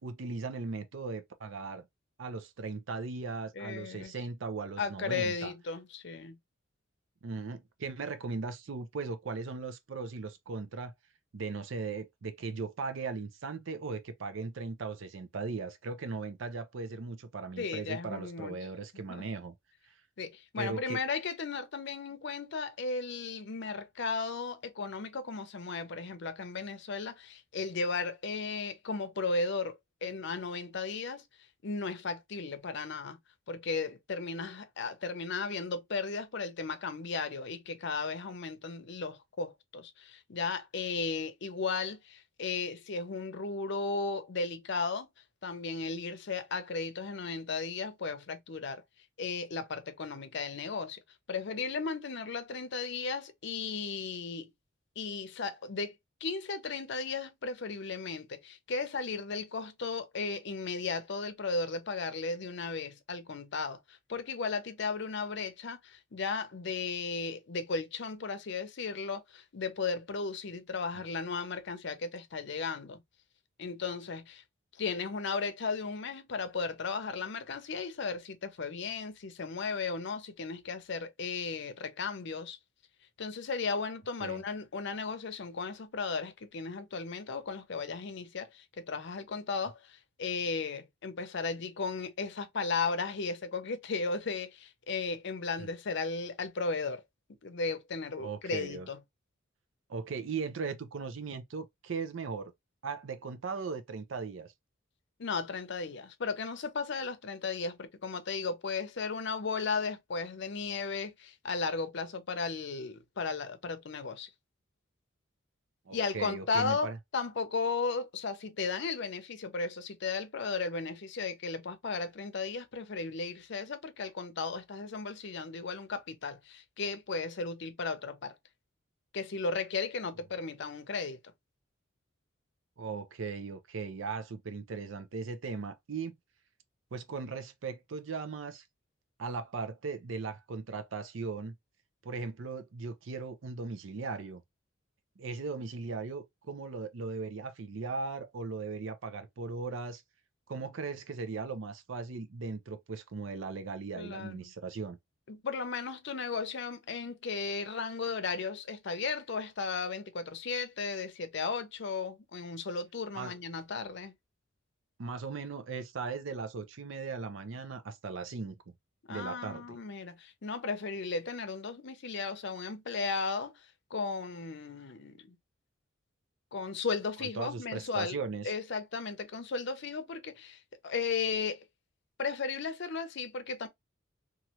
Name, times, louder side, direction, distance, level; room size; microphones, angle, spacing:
voice 1, 0.0-1.8 2.2-5.5 7.2-10.9 11.3-19.5 20.6-21.0 84.2-84.4 95.6-95.7 98.2-98.9 99.9-102.5 102.8-104.5 115.9-117.0 132.8-136.1 136.9-138.6 139.2-141.5 142.0-144.4 145.2-150.0 150.5-155.0 163.2-163.3 165.0-168.6 169.1-169.8 177.2-178.5, right 4 dB, 70° right, 0.5 m, -38 dB
voice 2, 3.6-4.1 4.8-6.4 17.6-18.5 18.9-19.3 20.2-31.2 31.6-33.2 33.5-45.1 45.4-48.8 49.2-51.0 51.3-54.5 55.0-73.0 73.6-74.4 74.8-82.6 83.2-97.0 97.4-99.0 105.2-114.3 115.9-128.3 129.1-131.2 154.0-154.5 155.3-164.1 169.1-173.5 173.9-175.3 176.5-178.1 178.4-181.6 182.2-183.7, left 4 dB, 60° left, 0.6 m, -35 dB
3.0 x 2.4 x 2.8 m
head